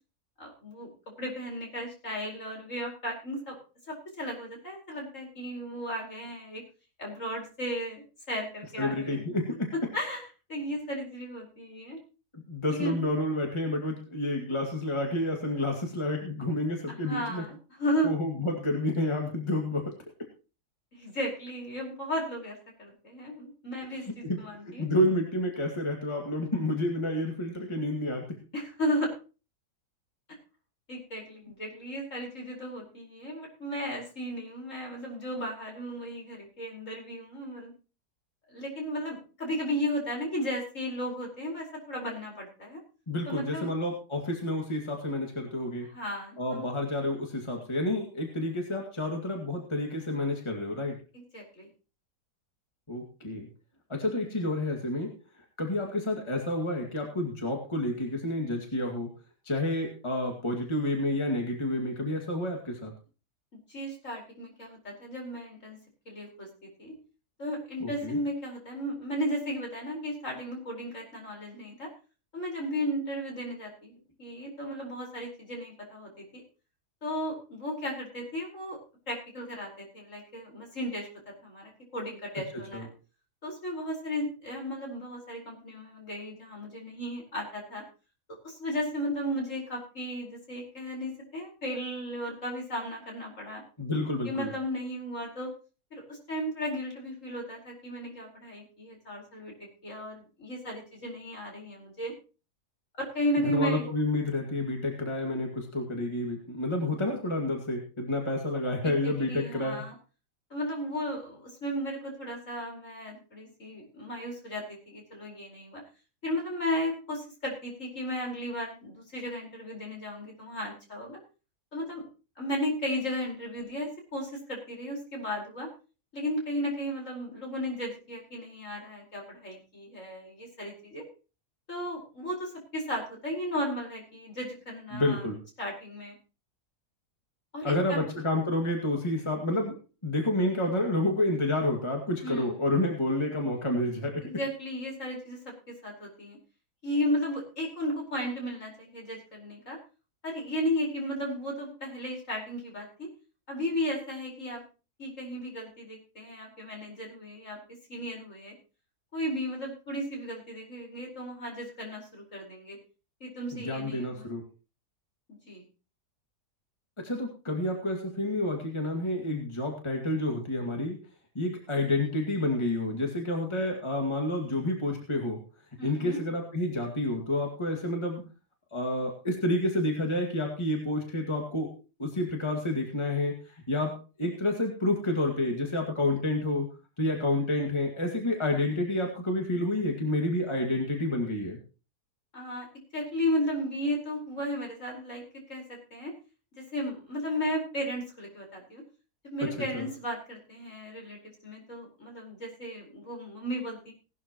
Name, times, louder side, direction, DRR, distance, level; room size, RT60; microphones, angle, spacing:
voice 1, 0.4-0.9 1.2-3.6 3.9-6.6 7.0-9.3 9.7-12.0 12.7-13.0 16.9-18.1 20.9-24.9 28.5-29.1 30.9-37.7 38.5-42.8 43.3-43.7 45.9-46.6 51.1-51.7 63.5-65.8 66.1-67.0 67.4-71.9 72.3-76.4 77.0-78.8 79.1-82.9 83.4-87.8 88.4-93.6 94.3-95.5 95.9-99.5 99.8-102.1 103.0-103.9 108.8-110.0 110.5-115.8 116.2-121.2 121.7-122.1 122.4-125.7 126.1-131.0 131.7-135.2 135.6-136.2 137.5-138.1 142.2-142.6 144.2-146.4 146.8-149.8 150.2-153.1 153.5-154.6 155.0-158.5 159.1-162.8 163.2-164.3 165.5-165.6 175.8-176.2 192.3-192.7 192.9-195.2 195.5-196.1 196.6-198.8 199.2-203.9, equal, 50° left, 0 dB, 5.2 m, -35 dB
voice 2, 8.8-9.7 12.3-17.4 18.0-19.9 24.2-24.4 24.7-28.2 43.1-45.9 46.4-51.0 52.9-53.5 53.9-55.1 55.6-59.1 59.5-62.9 67.8-68.2 82.7-82.9 93.8-94.5 103.4-109.8 134.9-135.4 137.6-139.7 140.0-144.2 163.5-164.4 167.0-171.0 171.4-175.4 175.8-178.2 178.7-181.7 182.0-186.7 187.0-191.6 199.7-199.9, left 1 dB, 20° left, 1 dB, 2.2 m, -29 dB
18.5 x 12.0 x 3.1 m, 0.34 s
omnidirectional pair, 1.7 m